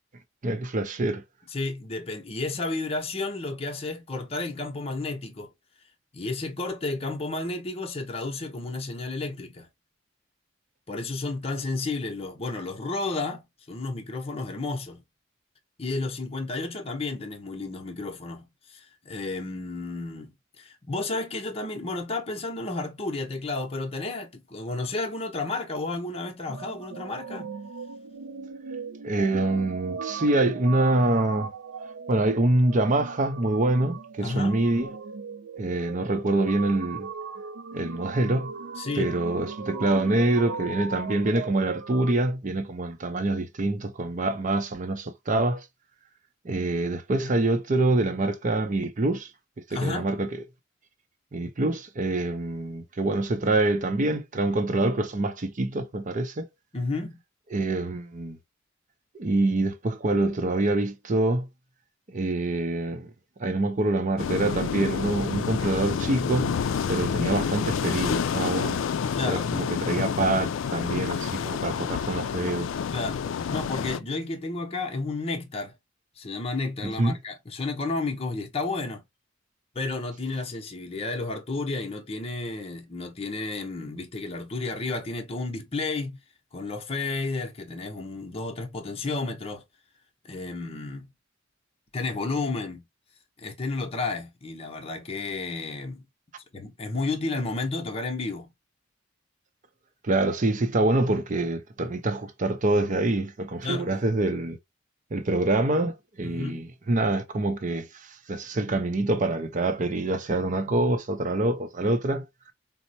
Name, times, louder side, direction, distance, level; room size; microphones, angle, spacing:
voice 1, 0.4-1.2 29.0-31.5 32.1-34.9 35.6-37.1 37.7-38.5 39.0-45.6 46.4-49.3 49.7-50.4 51.3-56.5 57.5-58.4 59.1-61.5 62.1-63.1 63.4-66.6 66.9-68.8 69.3-72.7 76.8-77.2 100.0-104.6 105.1-112.2, right 2 dB, 40° right, 0.6 m, -25 dB
voice 2, 1.5-5.5 6.1-9.7 10.9-15.0 15.8-27.5 34.2-34.6 38.8-39.1 49.7-50.1 56.7-57.2 69.0-69.7 72.9-75.7 76.2-79.0 79.7-86.2 86.5-89.6 90.2-91.1 91.9-92.8 93.4-96.0 96.5-98.5 103.6-103.9 106.2-106.6, left 3 dB, 30° left, 0.7 m, -32 dB
sound 1, 26.5-42.1, right 5 dB, 90° right, 0.4 m, -38 dB
sound 2, 64.2-74.0, left 6 dB, 85° left, 0.3 m, -28 dB
4.2 x 2.1 x 2.6 m
head